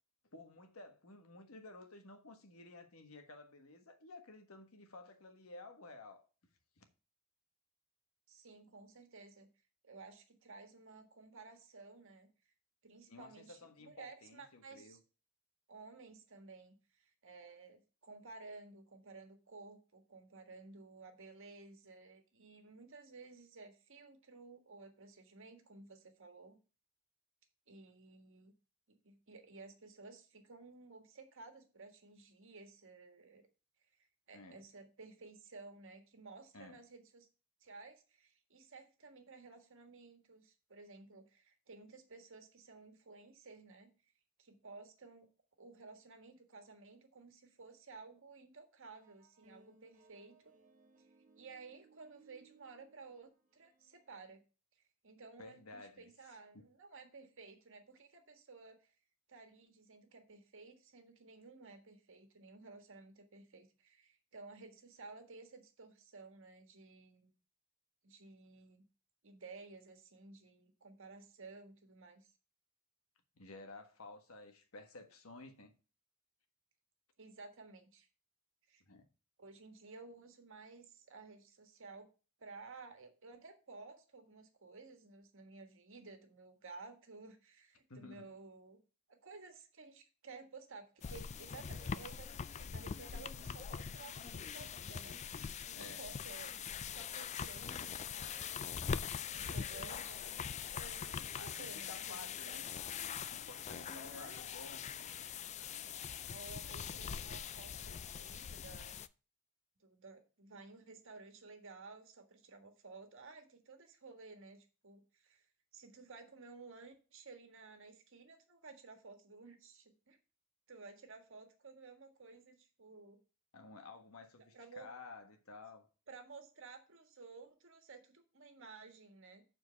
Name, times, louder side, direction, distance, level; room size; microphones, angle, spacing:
voice 1, 0.3-6.2 6.8-6.9 13.1-15.0 34.3-34.6 36.5-36.8 55.4-56.1 56.5-56.6 73.4-75.7 78.9-79.1 87.9-88.3 95.8-96.1 101.3-102.7 103.3-105.3 106.6-106.8 123.5-125.9, left 3 dB, 75° left, 1.4 m, -53 dB
voice 2, 8.3-9.5 9.8-12.3 12.8-15.0 15.7-26.6 27.7-28.5 28.9-33.5 34.0-37.3 37.6-43.9 44.4-45.3 45.6-50.5 51.0-54.4 54.7-58.9 59.3-67.3 68.0-68.8 69.2-72.3 77.2-78.1 78.7-78.8 79.4-82.1 82.4-88.8 89.1-96.6 96.9-102.2 102.4-102.7 103.7-104.4 106.3-109.0 109.8-115.4 115.7-120.2 120.7-123.2 124.4-124.9 126.1-129.4, right 3 dB, 65° right, 1.6 m, -55 dB
sound 1, 48.9-54.1, right 4 dB, 35° right, 1.4 m, -66 dB
sound 2, 91.0-109.1, left 7 dB, 35° left, 0.3 m, -43 dB
7.3 x 4.5 x 6.9 m
head